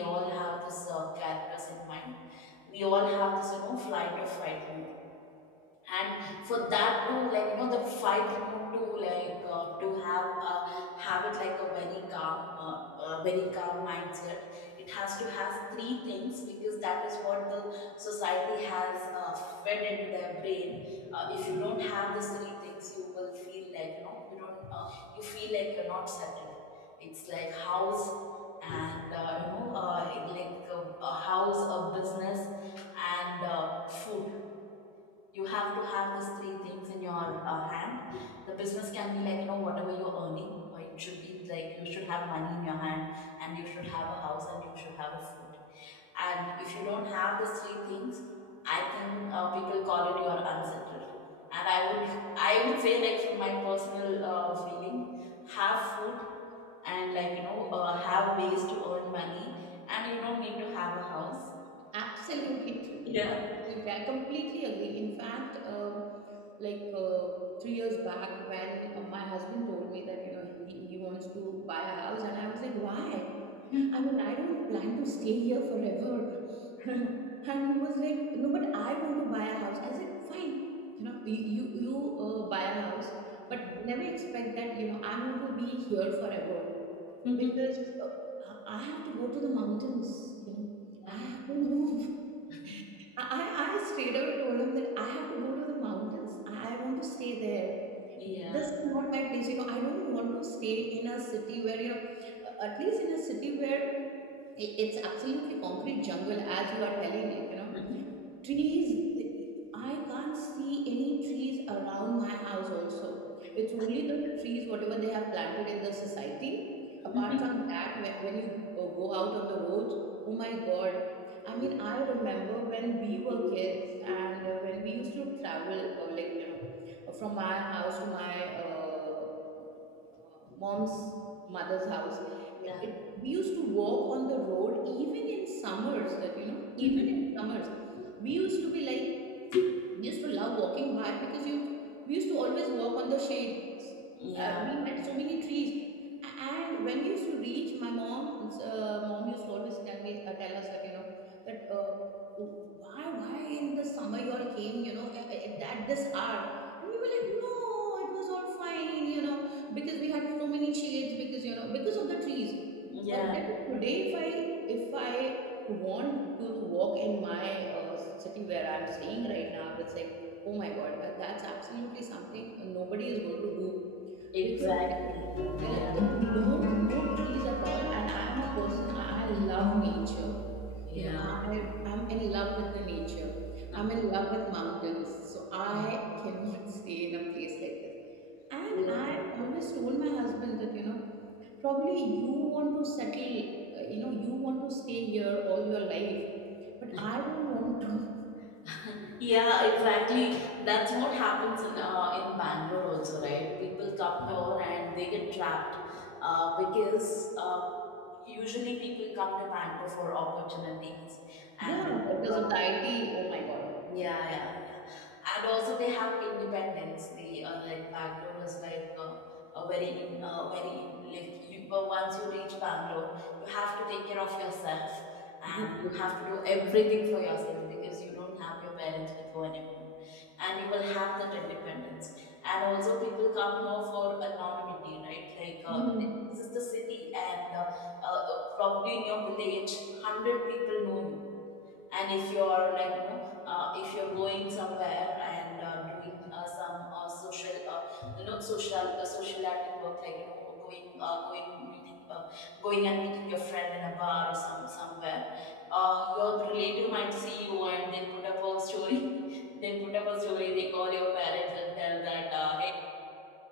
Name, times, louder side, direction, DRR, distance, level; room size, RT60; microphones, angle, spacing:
voice 1, 0.0-4.9 5.8-26.5 27.0-28.1 28.6-34.4 35.3-45.5 45.7-48.2 48.6-51.2 51.5-56.3 56.8-61.5 62.3-62.5 63.1-63.8 70.3-70.5 73.7-74.0 76.8-77.1 83.5-83.8 87.2-87.7 91.1-91.3 92.5-92.9 98.2-98.7 107.7-108.2 109.7-109.8 117.1-117.5 121.5-121.7 123.1-123.5 124.1-124.2 132.6-132.9 136.8-137.1 138.0-138.1 139.5-140.0 144.2-144.7 162.9-163.4 174.3-176.0 180.9-181.3 183.7-183.8 185.7-185.8 188.7-189.0 196.9-197.0 198.6-207.8 208.3-211.0 211.3-212.5 213.9-219.2 219.5-235.9 236.3-241.2 241.9-262.7, left 4 dB, 80° left, 5 dB, 0.7 m, -33 dB
voice 2, 61.9-63.4 63.7-66.0 66.6-73.3 73.9-77.1 77.4-80.6 81.0-83.1 83.5-86.7 87.3-88.2 88.4-90.7 91.1-92.1 92.6-92.8 93.2-97.8 98.2-104.0 104.6-107.8 108.4-109.3 109.7-116.7 117.0-120.0 120.2-129.7 130.1-131.1 131.5-137.7 138.2-139.1 140.0-141.8 142.1-143.9 144.3-145.8 146.2-151.1 151.5-152.0 152.4-156.5 156.8-162.5 163.1-165.4 165.7-170.2 170.4-173.8 174.4-175.1 175.6-180.4 180.9-187.9 188.5-191.0 191.6-196.2 196.8-198.1 211.6-213.7 225.5-225.7 235.7-236.1, right 3 dB, 35° right, 2 dB, 0.7 m, -34 dB
sound 1, 174.4-184.0, left 1 dB, 55° left, 1.2 m, -35 dB
7.3 x 5.8 x 3.1 m, 3.0 s
supercardioid pair, 155°, 18 cm